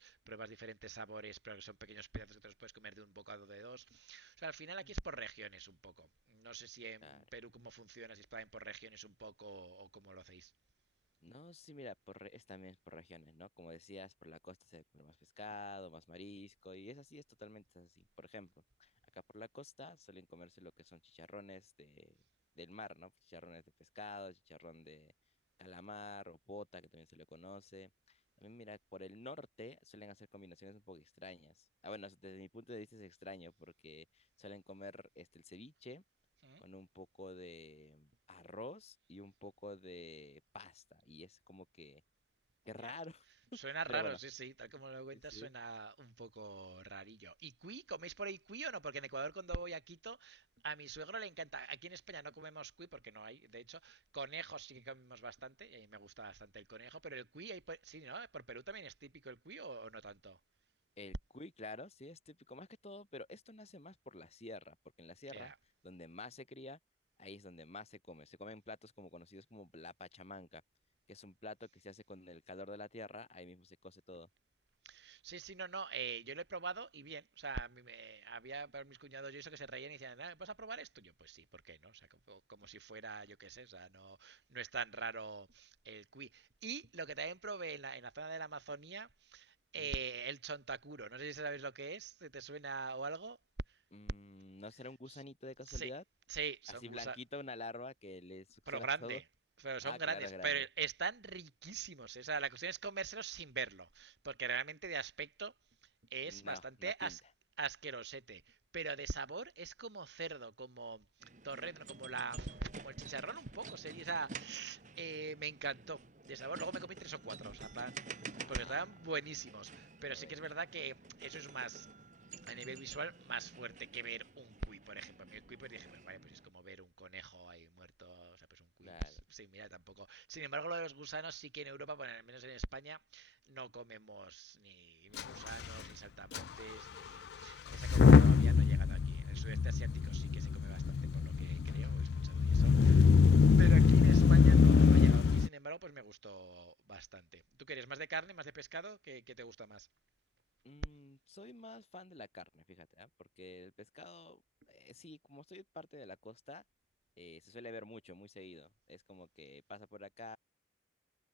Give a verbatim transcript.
pruebas diferentes sabores, pero que son pequeños pedazos que te los puedes comer de un bocado de dos. O sea, al final aquí es por regiones un poco. No sé si en claro. Perú cómo funciona, si es también por regiones un poco o cómo lo hacéis. No, sí, mira, por re- es también por regiones, ¿no? Como decías, por la costa se come más pescado, más marisco, y es así, es totalmente así. Por ejemplo, acá por la costa suelen comerse lo que son chicharrones de, del mar, ¿no? Chicharrones de pescado, chicharrón de calamar o pota, que también se le conoce. También, mira, por el norte suelen hacer combinaciones un poco extrañas. Ah, bueno, desde mi punto de vista es extraño porque suelen comer este el ceviche ¿Mm? con un poco de arroz y un poco de pasta. Y es como que, qué raro. Suena Pero raro, bueno, sí, sí, tal como lo cuentas, sí. suena un poco rarillo. ¿Y cuy? ¿Coméis por ahí cuy o no? Porque en Ecuador cuando voy a Quito, a mi suegro le encanta. Aquí en España no comemos cuy porque no hay, de hecho, conejos sí que comemos bastante, y a mí me gusta bastante el conejo, pero el cuy, hay por... sí, ¿no? ¿Por Perú también es típico el cuy o, o no tanto? El cuy, claro, sí es típico, más que todo, pero esto nace más por la sierra, porque en la sierra, Yeah. donde más se cría, ahí es donde más se come. Se comen platos como conocidos como la pachamanca, que es un plato que se hace con el calor de la tierra, ahí mismo se cose todo. Sí, sí, no, no, eh, yo lo he probado y bien, o sea, a mí me, había para mis cuñados y eso que se reían y decían, "Ah, ¿vas a probar esto?" Yo, pues sí, ¿por qué no? O sea, como, como si fuera, yo qué sé, o sea, no, no es tan raro el cuy. Y lo que también probé en la, en la zona de la Amazonía, eh, el chontacuro, no sé si sabes lo que es, si te suena o algo. Mm, ¿no será un gusanito de Sí, casualidad? sí, son Así gusanos. blanquito, una larva que le Pero succionas todo. grande. Pero son Ah, claro, grandes, pero grande. están riquísimos. ¿eh? O sea, la cuestión es comérselos sin verlo. Porque realmente de aspecto es No, no bastante as- pinta. asquerosete. Pero de sabor es como cerdo, como torrezno, como la, como el chicharrón un poco. ¿sí? O sea, eh, me encantó. De sabor, luego me comí tres o cuatro. O sea, en plan, porque estaban buenísimos. Pero sí que es verdad que eso es más, a nivel visual, más fuerte que ver un cuy, por ejemplo. A mí el cuy, pues dije, pues vale, pues es como ver un conejo ahí muerto, o sea, pues un cuy, Claro. pues, sí, mira, tampoco. Sin embargo, lo de los gusanos sí que en Europa, bueno, al menos en España, no comemos ni, ni gusanos, ni saltamontes, ni esa comida todavía no ha llegado aquí. En el sudeste asiático sí que se come bastante, por lo que creo, he escuchado y eso. Pero aquí en España no, no ha llegado. Y sin embargo, pues me gustó bastante. ¿Tú qué eres? ¿Más de carne, más de pescado? ¿Qué, qué te gusta más? Mm, soy más fan de la carne, fíjate, ¿ah? Porque el pescado, eh, sí, como soy parte de la costa, eh, se suele ver mucho, muy seguido. Es como que pasa por acá.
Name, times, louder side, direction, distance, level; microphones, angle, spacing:
voice 1, 0.0-10.5 36.4-36.6 42.8-42.9 43.5-60.4 65.3-65.5 74.8-93.4 95.7-95.9 96.3-97.2 98.7-99.2 99.6-105.5 106.1-107.2 107.6-111.1 111.4-121.9 122.5-143.1 143.6-149.9, right 4 dB, 85° right, 1.9 m, -44 dB
voice 2, 11.2-18.5 18.8-22.2 22.6-25.1 25.6-36.0 36.6-42.0 42.6-43.2 43.7-44.2 45.3-45.5 61.0-65.5 65.8-66.8 67.2-70.6 71.1-74.3 89.8-89.9 93.9-96.0 96.8-99.2 99.8-100.6 106.2-107.2 118.4-118.8 120.1-120.4 128.8-129.1 150.6-154.4 154.7-156.6 157.2-160.4, left 2 dB, 35° left, 2.7 m, -51 dB
sound 1, 111.2-126.5, right 4 dB, 45° right, 1.7 m, -51 dB
Motor vehicle (road) / Engine starting / Accelerating revving vroom, 135.2-135.3 135.5-135.7 136.3-136.4 137.7-145.5, left 5 dB, 70° left, 0.3 m, -25 dB
head